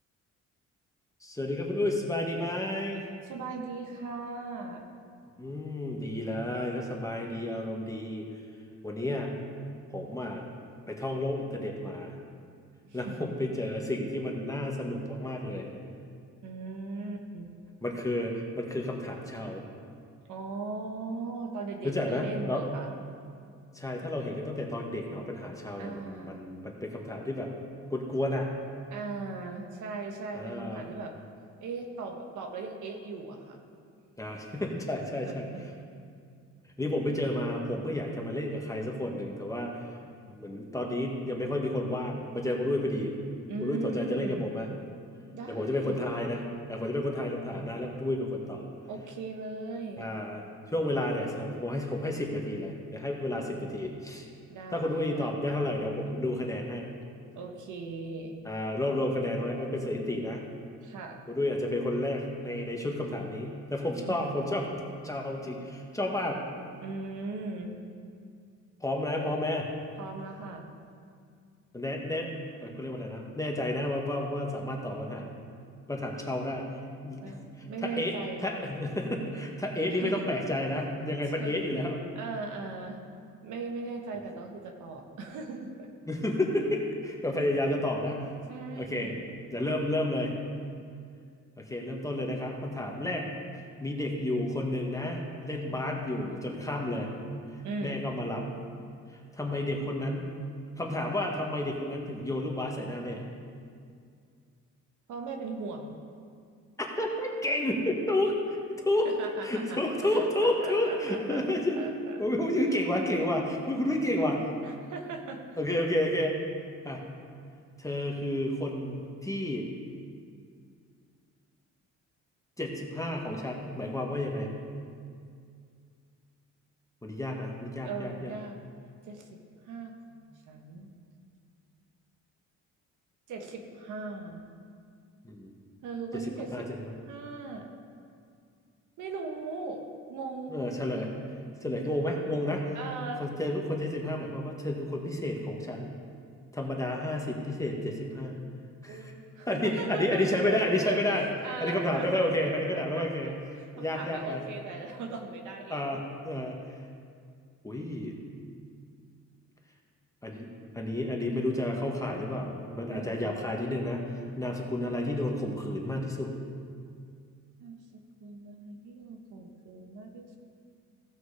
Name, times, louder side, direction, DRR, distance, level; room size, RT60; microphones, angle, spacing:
voice 1, 1.2-3.0 5.4-8.3 8.8-9.4 9.9-10.4 10.9-12.2 12.9-15.7 17.8-19.6 21.8-22.6 23.7-27.5 27.9-28.5 30.3-30.9 34.2-35.5 36.8-39.8 40.3-43.1 43.6-44.7 45.5-46.4 46.7-48.6 50.0-50.4 50.7-54.3 54.7-56.9 58.4-60.4 61.3-66.5 68.8-69.8 71.7-72.3 72.6-75.3 75.9-76.7 77.0-78.1 78.4-82.0 86.1-88.3 88.8-89.1 89.5-90.3 91.6-93.3 93.8-97.1 97.8-98.5 99.4-100.3 100.8-103.3 106.8-109.1 109.4-111.8 112.2-114.5 115.6-116.4 116.8-117.0 117.8-119.7 122.6-124.5 127.0-128.3 135.2-135.5 136.1-136.2 136.5-136.6 140.5-141.1 141.6-142.8 143.2-145.9 146.5-148.4 148.8-149.1 149.5-151.3 151.6-153.3 153.8-154.4 155.7-156.5 157.6-158.1 160.2-160.5 160.7-166.4, left 1 dB, 10° left, 0 dB, 1.6 m, -31 dB
voice 2, 3.2-4.9 12.8-13.3 16.4-17.5 20.3-22.9 25.8-26.4 28.9-31.1 31.6-33.6 35.2-35.6 43.5-44.5 45.3-46.0 48.9-50.1 54.5-55.4 57.3-58.4 60.8-61.2 64.1-64.5 66.8-67.8 70.0-70.6 77.2-78.6 79.9-80.3 81.4-81.5 82.1-83.0 83.4-85.9 87.3-87.4 88.5-89.3 95.7-95.9 97.6-98.1 105.1-106.0 109.2-111.4 111.8-112.2 114.6-115.4 127.8-128.6 129.0-129.3 129.6-130.9 133.3-134.4 135.8-136.6 137.1-137.7 139.0-139.8 140.1-140.6 142.7-143.3 148.9-156.0 162.9-163.4 167.6-170.4, right 3 dB, 80° right, 3 dB, 1.4 m, -39 dB
15.5 x 6.2 x 4.9 m, 2.2 s
cardioid pair, 90°, 30 cm